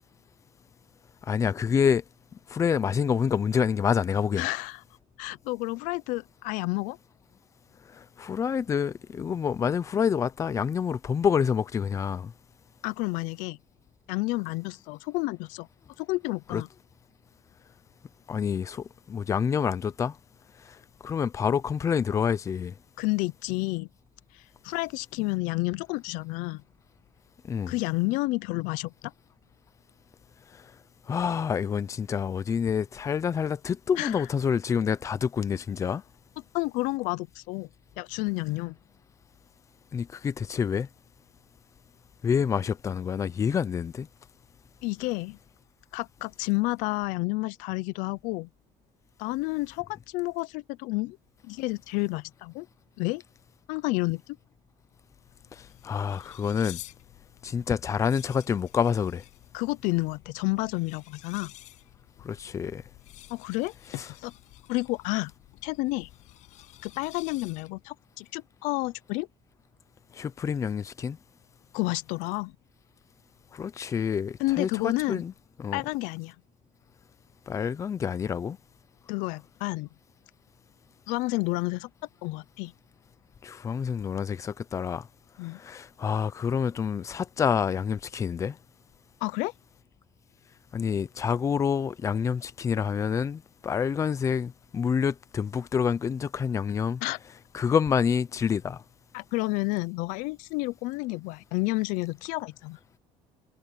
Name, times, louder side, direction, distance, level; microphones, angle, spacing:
voice 1, 1.3-2.0 2.5-4.5 7.9-12.3 16.5-16.6 18.3-20.2 20.7-20.8 21.0-22.7 27.5-27.7 31.1-36.0 39.9-40.9 42.2-44.1 55.5-56.8 57.4-59.2 62.2-62.8 63.9-64.1 70.1-71.2 73.5-75.3 75.6-75.8 77.5-78.6 83.4-85.1 85.5-88.6 90.7-97.0 97.5-98.8, left 7 dB, 25° left, 0.6 m, -27 dB
voice 2, 4.4-4.8 5.2-7.0 12.8-13.6 14.1-15.7 16.0-16.7 23.0-23.9 24.6-26.6 27.7-29.1 34.0-34.2 36.5-37.7 38.0-38.8 44.8-45.4 45.9-48.5 49.2-51.2 51.4-52.7 53.0-53.2 53.7-54.2 59.5-61.5 63.3-64.3 64.7-65.3 65.6-66.1 66.8-69.3 71.7-72.5 74.4-75.2 75.7-76.3 79.1-79.9 81.1-81.9 82.2-82.7 85.4-85.6 89.2-89.5 97.0-97.2 99.1-102.8, left 23 dB, 85° left, 0.6 m, -30 dB
sound 1, 55.2-67.9, left 18 dB, 70° left, 6.8 m, -51 dB
cardioid pair, 160°, 13 cm